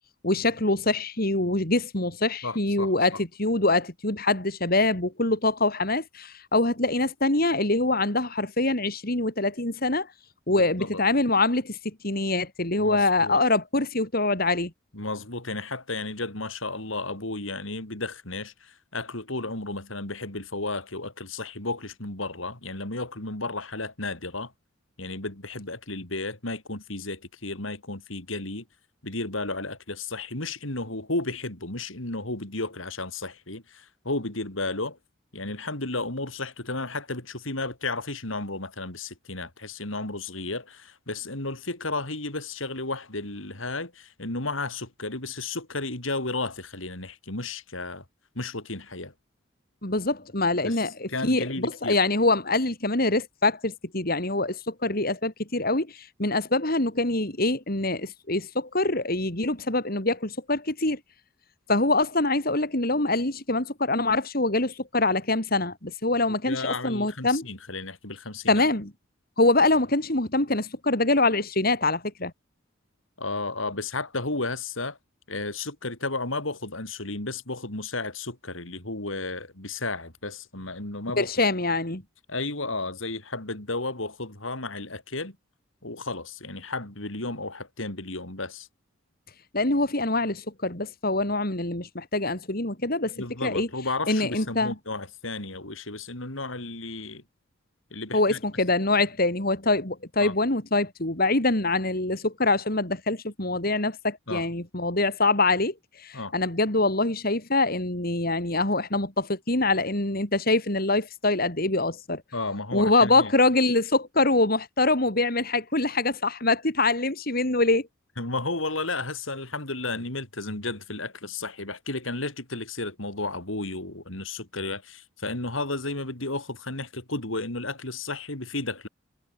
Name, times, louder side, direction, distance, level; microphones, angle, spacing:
voice 1, 0.2-10.1 10.5-11.8 12.0-14.7 49.8-61.0 61.7-67.4 68.5-68.9 69.4-72.3 81.2-82.0 89.5-93.1 93.4-93.7 94.1-94.7 98.1-112.2 112.7-117.9, left 2 dB, 50° left, 3.8 m, -24 dB
voice 2, 2.4-3.2 10.5-11.0 12.8-13.4 14.9-24.5 25.0-28.6 29.0-35.0 35.3-48.0 48.3-49.1 50.6-50.8 51.1-52.0 66.5-68.6 73.2-75.0 75.3-81.3 82.3-85.4 85.8-88.7 93.1-97.2 97.9-98.4 100.2-100.3 104.3-104.5 106.1-106.3 112.3-113.3 118.2-128.9, left 2 dB, 80° left, 5.1 m, -33 dB
head